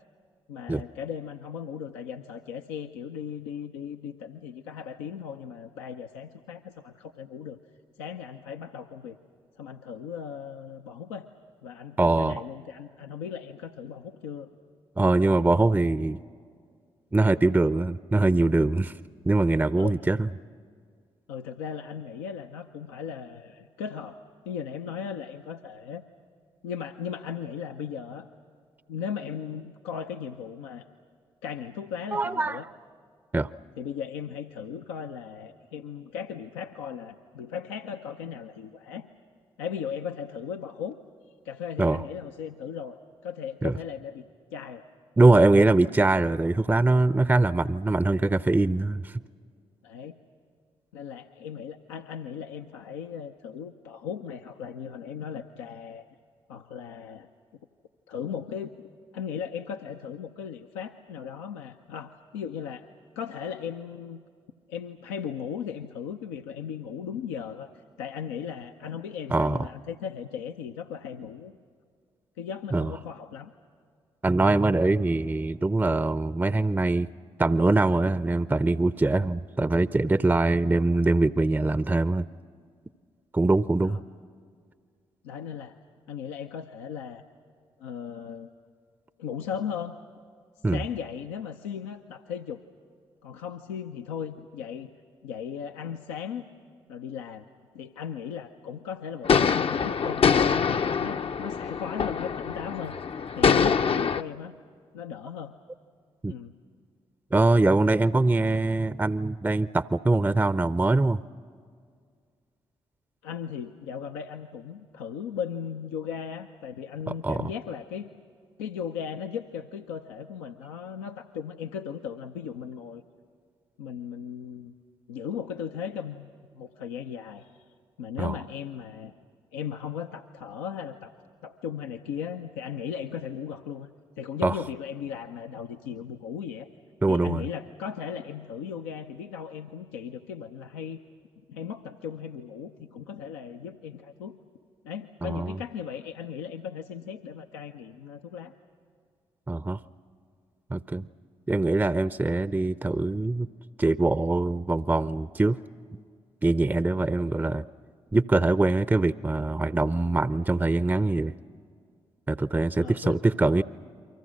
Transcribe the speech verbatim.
Mà Dạ. cả đêm anh không có ngủ được tại vì anh sợ trễ xe, kiểu đi đi đi đi tỉnh thì chỉ có hai ba tiếng thôi, nhưng mà ba giờ sáng xuất phát á, xong anh không thể ngủ được. Sáng thì anh phải bắt đầu công việc, xong anh thử ờ, bò hút ấy, và anh tiêm cả Ờ, ngày luôn. Thì anh anh không biết là em có thử bò hút chưa. ờ nhưng mà bò hút thì nó hơi tiểu đường á, nó hơi nhiều đường. Nếu mà ngày nào cũng uống ừ, thì chết đó. ừ Thật ra là anh nghĩ á là nó cũng phải là kết hợp, như giờ này em nói á, là em có thể, nhưng mà nhưng mà anh nghĩ là bây giờ á, nếu mà em coi cái nhiệm vụ mà cai nghiện thuốc lá là nhiệm vụ á, Dạ. thì bây giờ em hãy thử coi là em các cái biện pháp, coi là biện pháp khác á, coi cái nào là hiệu quả. Đấy, ví dụ em có thể thử với bò hút. Cà phê thì anh Ờ, nghĩ là hồi xưa em thử rồi, có thể có dạ. thể là em đã bị chai rồi. Đúng rồi, em nghĩ là bị chai rồi, tại vì thuốc lá nó nó khá là mạnh, nó mạnh hơn cả caffeine nữa. Đấy, nên là em nghĩ là anh anh nghĩ là em phải ờ, thử bò hút này, hoặc là như hồi nãy em nói là trà, hoặc là thử một cái, anh nghĩ là em có thể thử một cái liệu pháp nào đó mà à, ví dụ như là có thể là em em hay buồn ngủ thì em thử cái việc là em đi ngủ đúng giờ thôi. Tại anh nghĩ là anh không biết em sao, nhưng Ờ, mà anh thấy thế hệ trẻ thì rất là hay ngủ cái giấc nó không có ờ. khoa học lắm. Anh nói em mới để ý thì đúng là mấy tháng nay tầm nửa năm rồi á, em toàn đi ngủ trễ không, tại phải chạy deadline, đem đem việc về nhà làm thêm á. Cũng đúng, cũng đúng. Đó, đấy nên là anh nghĩ là em có thể là ờ, ngủ sớm hơn, Ừ. sáng dậy nếu mà siêng á tập thể dục, còn không siêng thì thôi, dậy dậy ờ, ăn sáng rồi đi làm. Thì anh nghĩ là cũng có thể là một cách để giúp cho em nó nó sảng khoái hơn, nó tỉnh táo hơn, thì cái giấc ngủ của em á nó đỡ hơn. Ừ. Ờ, dạo gần đây em có nghe anh đang tập một cái môn thể thao nào mới đúng không? Anh thì dạo gần đây anh cũng thử bên yoga á, tại vì Ờ, anh cảm ờ, giác là cái cái yoga nó giúp cho cái cơ thể của mình nó nó tập trung á. Em cứ tưởng tượng là ví dụ mình ngồi, mình mình giữ một cái tư thế trong một thời gian dài, mà nếu ờ, mà em mà em mà không có tập thở hay là tập tập trung hay này kia á, thì anh nghĩ là em có thể ngủ gật luôn á. Thì cũng giống ờ, như việc là em đi làm mà đầu giờ chiều buồn ngủ vậy á, đúng rồi, thì đúng anh rồi. nghĩ là có thể là em thử yoga thì biết đâu em cũng trị được cái bệnh là hay hay mất tập trung hay buồn ngủ, thì cũng có thể là giúp em cai thuốc. Đấy, Ờ, có những cái cách như vậy em anh nghĩ là em có thể xem xét để mà cai nghiện ờ, thuốc lá. ờ hả, ok. Em nghĩ là em sẽ đi thử chạy bộ vòng vòng trước, nhẹ nhẹ, để mà em gọi là giúp cơ thể quen với cái việc mà hoạt động mạnh trong thời gian ngắn như vậy. Rồi từ từ em sẽ tiếp Ừ, xúc tiếp cận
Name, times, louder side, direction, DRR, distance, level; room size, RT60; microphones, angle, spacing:
voice 1, 0.5-7.6 8.0-9.2 9.6-11.3 11.6-14.5 19.8-20.0 21.3-24.2 24.5-26.0 26.6-28.3 28.9-30.8 31.4-32.7 33.8-39.1 39.6-41.0 41.4-44.2 44.5-44.9 49.8-50.2 50.9-56.0 56.5-57.3 58.1-58.7 59.1-62.9 63.2-64.2 64.7-67.7 68.0-71.6 72.4-73.5 83.8-84.0 85.2-85.8 86.1-87.2 87.8-88.5 89.2-90.0 90.7-92.6 93.2-94.9 95.2-96.5 96.9-97.5 97.7-103.0 103.4-104.5 104.9-105.5 106.3-106.5 113.2-118.1 118.6-123.0 123.8-124.7 125.1-126.3 126.5-127.7 128.0-129.1 129.5-131.1 131.4-133.9 134.2-136.7 137.1-141.0 141.5-144.4 144.8-148.5 162.8-163.2, left 7 dB, 85° left, 4 dB, 0.6 m, -37 dB
voice 2, 12.0-12.4 15.0-16.2 17.1-18.9 19.2-20.3 32.1-32.6 33.3-33.5 41.8-42.0 43.6-43.7 45.2-49.2 69.3-69.7 72.7-72.9 74.2-77.1 77.4-82.3 83.3-84.0 90.6-90.8 106.2-106.3 107.3-111.2 117.2-117.5 128.2-128.4 134.4-134.5 137.0-137.4 145.2-145.6 149.5-149.8 150.7-151.1 151.5-153.5 153.8-155.6 156.4-157.6 158.1-161.3 162.3-163.6, right 2 dB, 15° right, 15 dB, 0.6 m, -23 dB
Fireworks on the street, 99.2-104.2, left 6 dB, 45° left, 0.6 m, -24 dB
29.5 x 24.0 x 6.3 m, 2.1 s
hypercardioid pair, 40°, 13 cm